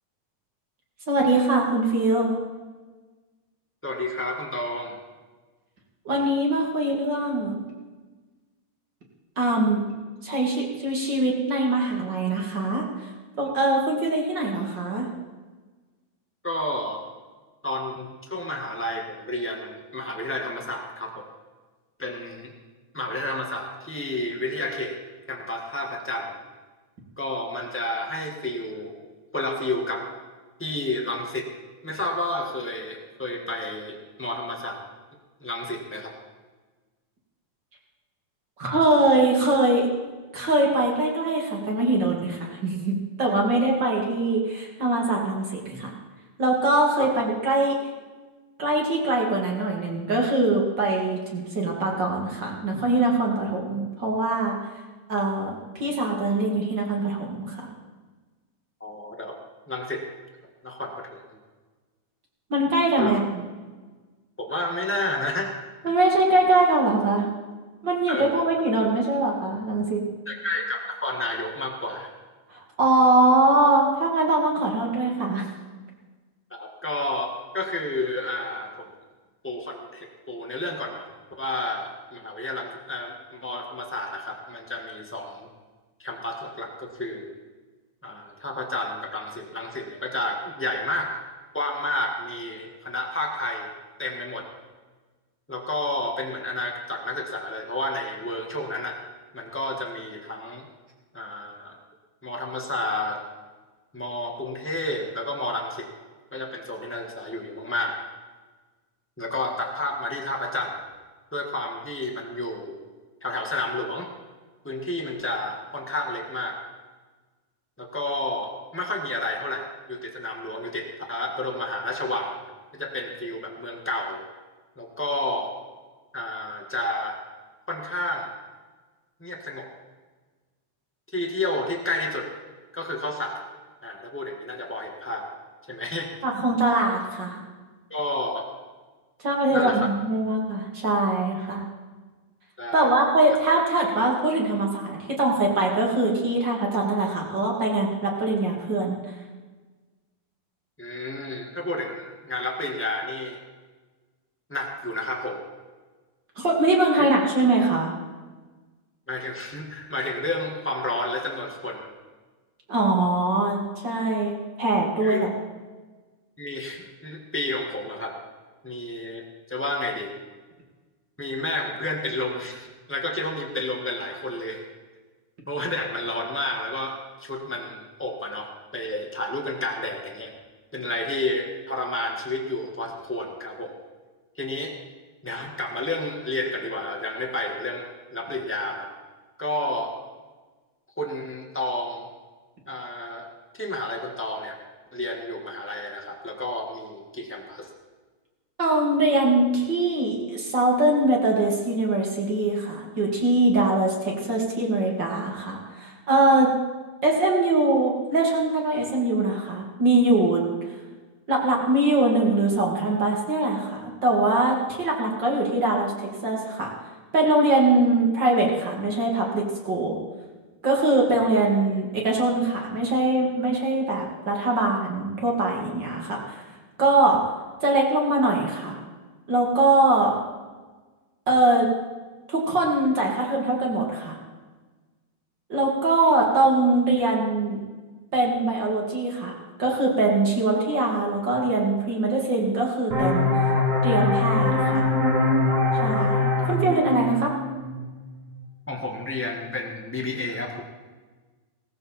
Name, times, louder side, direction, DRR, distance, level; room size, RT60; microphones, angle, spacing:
voice 1, 1.1-2.4 6.1-7.6 9.4-9.8 10.2-12.9 13.4-15.1 38.6-39.9 40.3-45.9 46.4-47.7 48.6-54.6 55.1-57.7 62.5-63.2 65.8-67.3 67.8-70.0 72.5-75.5 136.2-137.4 139.2-141.6 142.7-149.0 156.4-157.9 162.7-165.3 198.6-206.5 207.0-210.4 211.3-216.7 217.1-220.0 220.6-226.4 226.8-227.2 227.6-228.8 229.3-230.2 231.3-231.7 232.3-234.2 235.5-237.6 238.1-239.3 239.6-243.3 243.8-244.9 245.8-247.3, right 2 dB, 40° right, -1 dB, 2.6 m, -22 dB
voice 2, 3.8-5.0 16.4-17.0 17.6-21.3 22.0-22.5 22.9-25.0 25.3-26.4 27.2-28.9 29.3-30.1 30.6-31.5 31.8-34.8 35.4-36.1 47.0-47.1 58.8-59.4 59.7-60.0 60.6-61.2 63.0-63.2 64.4-65.5 68.1-68.4 70.3-72.1 76.5-78.9 79.4-81.1 81.4-85.5 86.0-87.3 88.0-91.2 91.5-93.7 94.0-94.5 95.5-99.0 99.3-100.6 101.1-101.8 102.2-103.2 103.9-105.9 106.3-108.0 109.2-110.8 111.3-112.8 113.2-114.1 114.6-116.6 117.8-122.4 122.7-124.2 124.8-125.5 126.1-127.2 127.7-128.3 129.2-129.7 131.1-132.3 132.7-133.5 133.8-135.3 135.7-136.1 137.9-138.5 139.5-139.9 142.6-143.4 150.8-153.4 154.5-155.4 156.9-157.1 159.1-161.9 165.0-165.3 166.4-168.2 168.6-170.1 171.2-174.7 175.5-180.3 180.7-183.8 184.3-184.7 185.2-188.9 189.4-189.9 191.0-192.0 192.7-193.3 193.6-194.6 194.9-197.7 248.7-250.6, left 1 dB, 10° left, 1 dB, 0.7 m, -30 dB
sound 1, 242.9-248.3, left 3 dB, 90° right, 4.2 m, -23 dB
17.5 x 14.5 x 4.3 m, 1.3 s
omnidirectional pair, 3.4 m